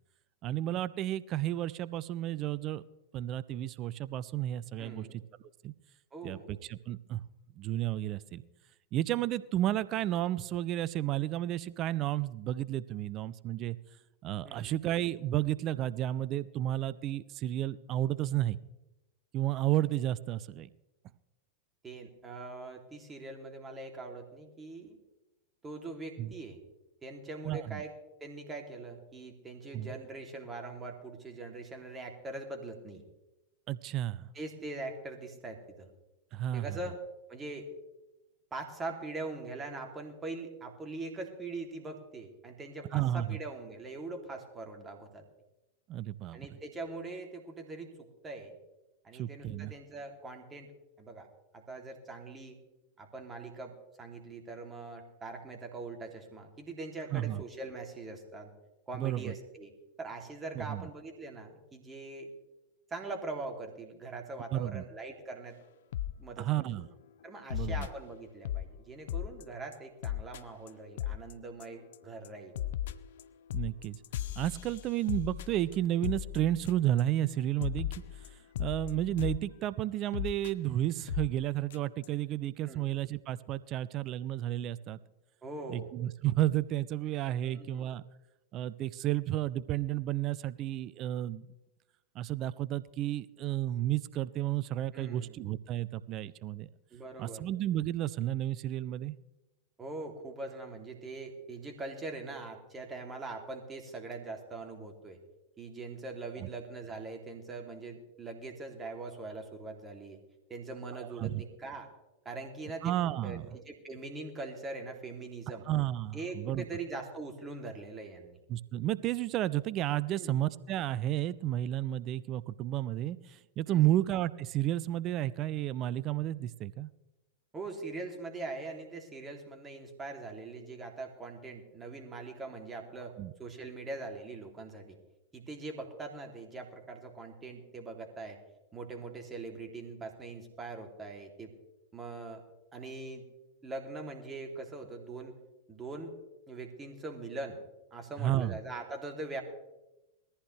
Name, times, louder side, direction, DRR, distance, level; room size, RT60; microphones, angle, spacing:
voice 1, 0.4-2.8 3.1-5.2 5.6-5.7 6.2-7.2 7.6-8.4 8.9-13.8 14.2-18.6 19.3-20.7 26.2-26.3 27.4-27.8 29.7-29.9 33.7-34.3 36.3-36.6 42.9-43.4 45.9-46.4 49.1-49.7 57.1-57.4 58.9-59.3 60.6-60.9 64.5-64.8 66.4-66.9 67.5-67.9 73.5-74.0 74.4-77.9 78.6-85.0 85.7-88.0 88.5-91.5 92.1-96.7 97.2-99.1 111.0-111.4 112.8-113.5 115.7-116.6 118.5-126.9 133.2-133.3 148.2-148.6, right 13 dB, 35° right, 18 dB, 0.6 m, -32 dB
voice 2, 4.8-5.2 6.1-6.5 14.4-14.7 21.8-25.0 25.6-26.6 27.0-27.9 28.2-33.0 34.3-35.9 36.5-37.0 37.3-37.7 38.5-45.2 46.3-48.6 49.0-50.7 51.0-51.3 51.5-52.6 53.0-58.5 58.9-59.7 60.0-62.3 62.9-65.6 66.2-66.5 67.2-72.5 82.7-82.9 85.4-85.9 87.4-87.9 94.9-95.3 96.9-97.5 99.8-105.2 105.6-110.2 110.5-111.9 112.2-112.9 113.2-115.7 116.1-118.4 120.1-120.4 123.7-124.0 127.5-135.0 135.3-138.4 138.7-141.5 141.9-142.4 142.7-143.3 143.6-145.4 145.7-146.1 146.5-147.6 147.9-149.4, right 3 dB, 20° right, 3 dB, 2.7 m, -42 dB
sound 1, 65.9-66.2 66.6-66.8 67.5-68.7 69.1-69.4 69.7-69.8 70.0-70.4 70.7-70.8 71.0-71.3 71.6-72.0 72.2-77.0 77.3-77.4 77.6-79.4 80.1-80.5 81.1-81.3 81.7-81.8 82.0-82.1, left 11 dB, 60° left, 0.6 m, -36 dB
20.5 x 14.5 x 3.3 m, 0.98 s
figure-of-eight pair, 95°, 0 cm